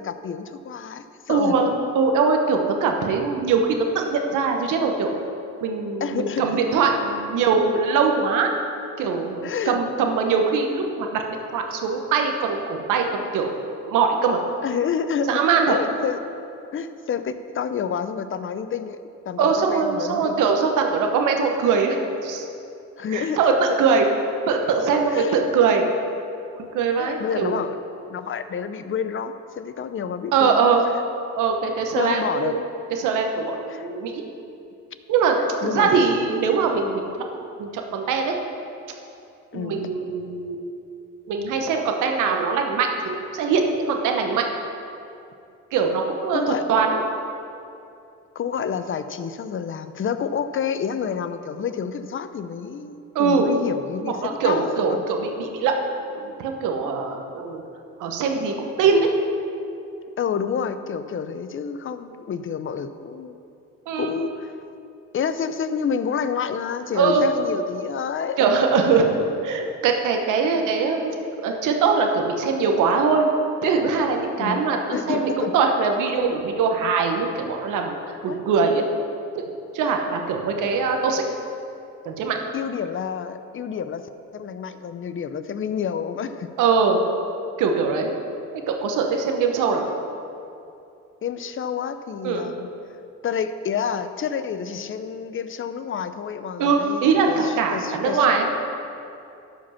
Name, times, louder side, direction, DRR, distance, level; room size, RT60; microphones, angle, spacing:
voice 1, 0.0-1.6 6.0-6.5 9.4-9.8 14.6-16.2 16.7-19.0 19.3-20.4 23.0-23.4 25.0-25.5 27.0-27.8 28.1-30.8 31.9-32.6 33.7-33.9 35.6-35.9 39.5-39.9 46.3-46.6 48.4-55.1 60.2-63.4 64.0-64.6 65.1-68.4 74.4-75.5 78.3-78.4 79.8-79.9 82.5-86.5 91.2-92.7 93.2-98.5, left 7 dB, 45° left, 11 dB, 0.6 m, -29 dB
voice 2, 1.3-5.1 5.6-8.5 9.0-11.2 11.5-13.5 13.9-14.4 15.3-15.7 19.4-22.0 22.2-22.5 23.1-24.1 24.5-25.9 26.5-27.5 30.3-30.8 31.4-32.6 33.0-34.3 35.1-37.1 37.3-38.3 39.5-40.6 41.3-43.6 43.9-44.4 45.7-47.0 53.1-53.5 54.2-55.8 56.1-57.6 58.0-59.1 63.9-64.2 66.9-67.2 68.4-71.2 71.4-73.3 73.6-77.9 78.2-78.8 79.7-81.2 82.0-82.4 86.6-87.0 87.6-88.1 88.5-89.9 92.2-92.5 96.6-98.5, right 5 dB, 90° right, 3 dB, 1.1 m, -22 dB
12.5 x 5.2 x 5.7 m, 2.7 s
cardioid pair, 90°, 30 cm